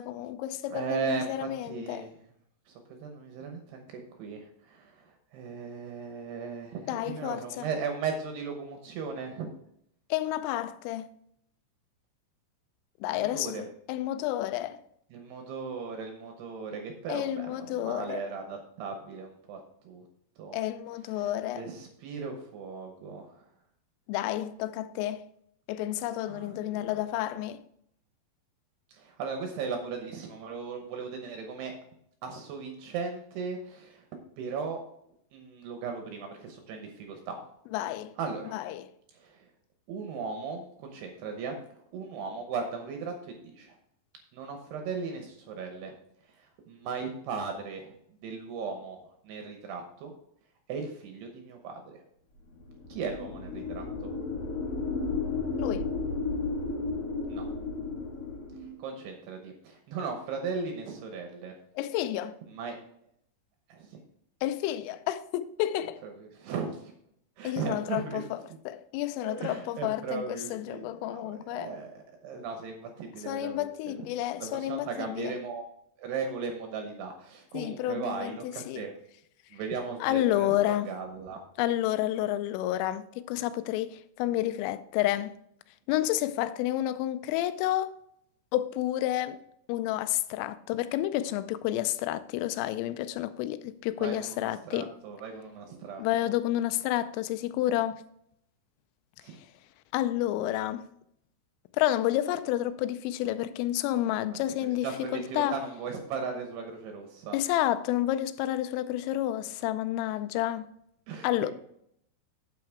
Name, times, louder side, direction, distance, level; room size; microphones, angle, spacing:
voice 1, 0.0-2.1 6.9-7.7 10.1-11.1 13.0-14.8 17.1-18.2 20.5-21.7 24.1-25.2 25.7-27.6 37.7-38.1 38.5-38.9 55.6-55.9 61.8-62.3 64.4-66.0 67.4-68.4 68.7-71.7 73.3-75.4 77.5-78.8 80.0-80.9 81.6-85.3 85.9-87.9 88.5-89.4 89.7-94.9 96.0-98.0 99.9-100.8 101.8-104.9 105.1-105.6 107.3-110.7 111.2-111.5, left 13 dB, 85° left, 3.1 m, -30 dB
voice 2, 0.7-2.1 2.7-9.5 13.1-13.6 15.1-19.6 19.8-20.1 20.4-20.6 21.1-23.4 26.3-27.0 28.9-31.7 32.2-34.0 34.4-34.8 35.3-37.4 38.2-38.6 39.1-39.5 39.9-41.6 41.9-43.8 44.3-45.9 46.4-47.9 48.2-49.0 49.2-50.1 50.7-52.0 52.9-54.1 57.3-57.4 58.8-61.5 62.5-62.8 63.7-64.0 66.0-66.9 67.4-68.2 69.2-74.0 74.4-75.6 76.0-78.9 79.5-81.4 94.0-96.0 99.2-99.4 104.1-104.2 104.8-107.4 111.1-111.3, right 5 dB, 75° right, 2.5 m, -37 dB
sound 1, 52.6-58.8, left 4 dB, 55° left, 2.9 m, -33 dB
9.4 x 7.8 x 3.6 m
omnidirectional pair, 5.9 m